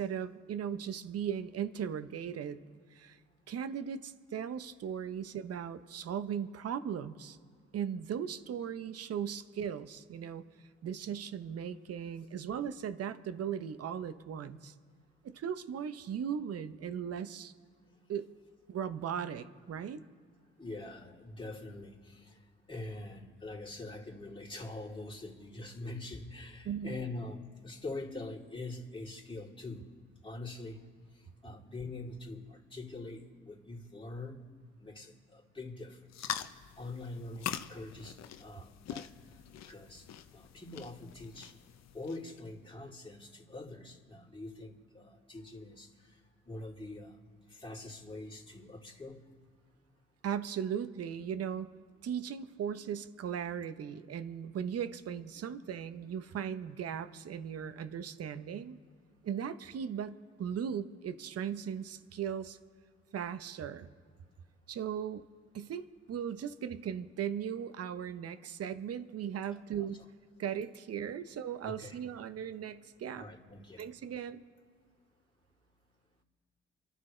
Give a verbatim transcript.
instead of, you know, just being interrogated. Candidates tell stories about solving problems, and those stories show skills, you know, decision making, as well as adaptability all at once. It feels more human and less uh, robotic, right? Yeah, definitely. And like I said, I can relate to all of those that you just mentioned. And um, storytelling is a skill too. Honestly, uh, being able to articulate what you've learned makes a, a big difference. Online learning encourages uh, that because uh, people often teach or explain concepts to others. Now, do you think uh, teaching is one of the uh, fastest ways to upskill? Absolutely. You know, teaching forces clarity. And when you explain something, you find gaps in your understanding. And that feedback loop, it strengthens skills faster. So I think we're just going to continue our next segment. We have to Awesome. cut it here. So I'll see you Okay. on our next All gap. right. Thank you. Thanks again.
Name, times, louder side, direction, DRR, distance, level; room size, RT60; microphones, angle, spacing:
voice 1, 0.0-2.6 2.9-3.2 3.5-7.4 7.7-10.4 10.8-14.7 15.2-17.5 18.1-18.3 18.7-20.0 26.6-27.0 50.2-51.7 52.0-58.8 59.2-62.6 63.1-63.9 64.7-65.2 65.5-70.0 70.4-73.2 73.8-74.4, right 8 dB, 55° right, 12 dB, 0.9 m, -38 dB
voice 2, 20.6-22.4 22.7-29.8 30.2-30.8 31.4-34.4 34.8-36.3 36.8-39.1 39.5-40.1 40.3-41.5 41.9-46.2 46.5-47.2 47.5-49.2 69.5-70.1 71.6-72.0 72.6-72.7 73.1-73.8, left 2 dB, 15° left, -3 dB, 3.3 m, -44 dB
sound 1, 36.1-42.4, left 10 dB, 65° left, 0.8 m, -43 dB
28.5 x 12.0 x 3.3 m, 2.1 s
supercardioid pair, 60°, 29 cm